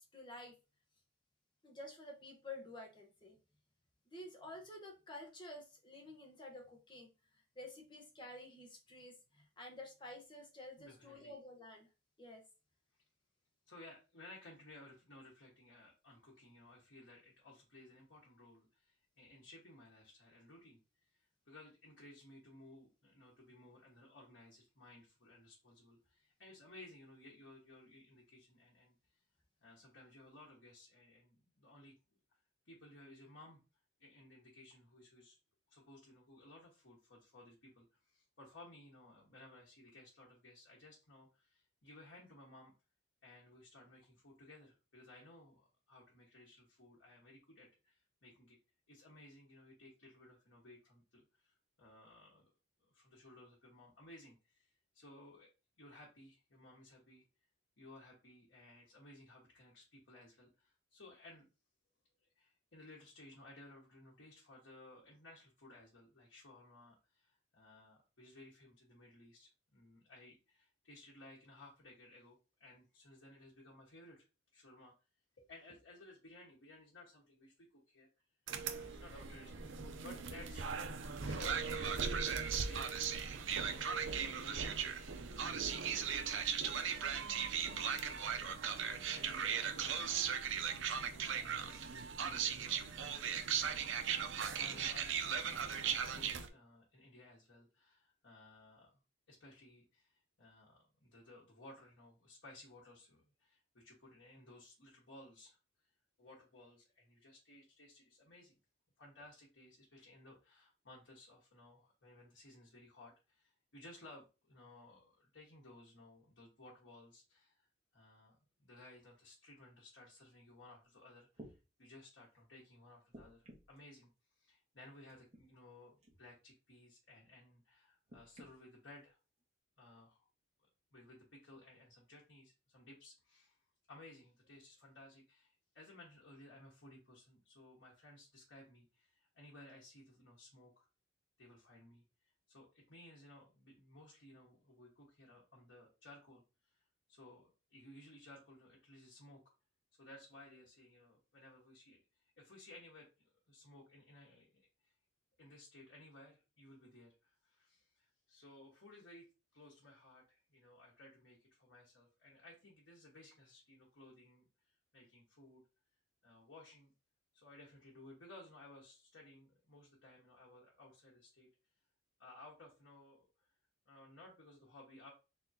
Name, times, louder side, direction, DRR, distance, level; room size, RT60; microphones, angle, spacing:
voice 1, 0.1-0.5 1.6-3.4 4.1-11.9 12.2-12.4, left 1 dB, 25° left, 2 dB, 1.1 m, -51 dB
voice 2, 10.8-11.3 13.7-20.8 21.1-29.2 29.6-31.9 32.3-32.4 32.6-33.6 34.0-35.4 35.7-42.7 43.2-48.6 48.9-52.5 52.8-55.5 55.8-57.2 57.8-61.5 62.2-74.2 74.5-74.9 75.4-78.1 78.7-86.9 87.4-90.3 90.7-92.9 94.2-98.9 99.3-105.6 106.2-108.6 109.0-117.7 117.9-124.1 124.4-129.2 129.8-130.3 130.9-133.6 133.9-140.9 141.4-142.0 142.5-146.8 147.1-149.4 150.0-154.9 155.4-159.2 159.5-165.6 166.2-166.9 167.3-171.5 172.2-173.5 173.8-175.1, left 1 dB, 85° left, -4 dB, 1.5 m, -59 dB
sound 1, 78.5-96.5, right 7 dB, 90° right, 0.6 m, -38 dB
sound 2, 120.8-120.9 121.3-121.6 123.1-123.8 125.1-125.4 126.0-126.2 128.1-128.5 129.4-129.5, right 1 dB, 35° right, 1.5 m, -56 dB
4.0 x 3.6 x 2.8 m, 0.29 s
head